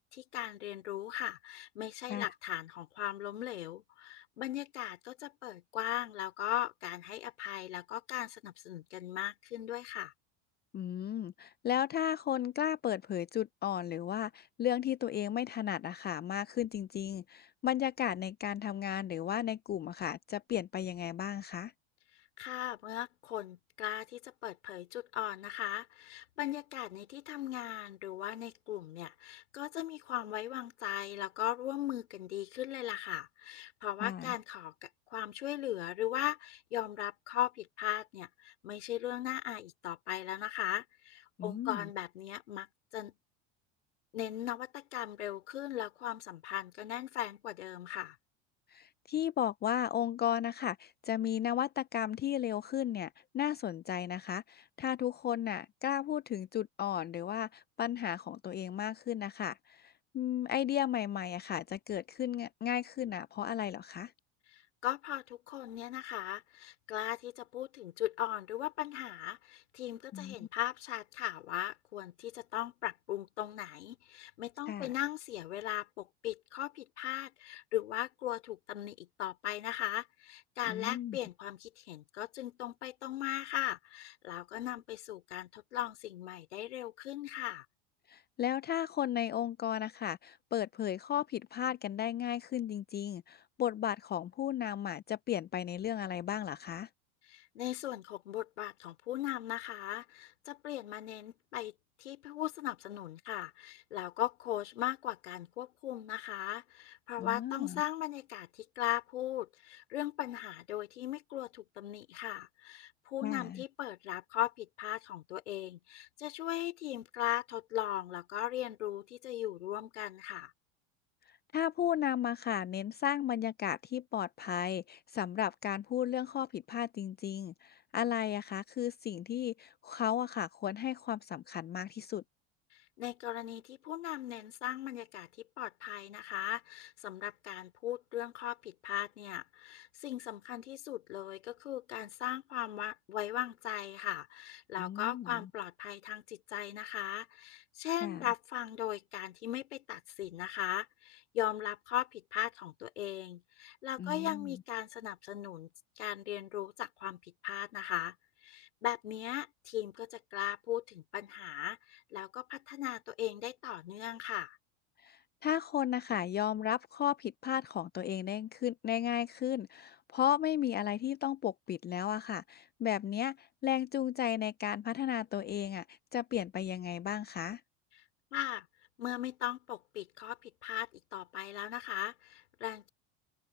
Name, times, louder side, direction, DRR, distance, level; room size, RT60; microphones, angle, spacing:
voice 1, 0.1-10.1 22.4-42.7 42.9-43.1 44.1-48.2 64.8-87.6 97.3-101.7 102.0-108.5 108.7-120.5 133.0-135.3 135.6-155.7 156.0-158.2 158.4-164.6 178.3-178.7 179.0-182.9, left 14 dB, 85° left, 5.2 m, -38 dB
voice 2, 10.7-21.7 34.0-34.3 41.4-41.8 48.7-64.1 70.1-70.3 74.7-74.9 80.7-81.2 88.1-96.9 107.2-107.8 113.2-113.6 121.3-132.2 144.8-145.3 148.0-148.2 154.0-154.2 165.0-177.6, left 11 dB, 30° left, 0.6 m, -34 dB
open air
hypercardioid pair, 95°, 34 cm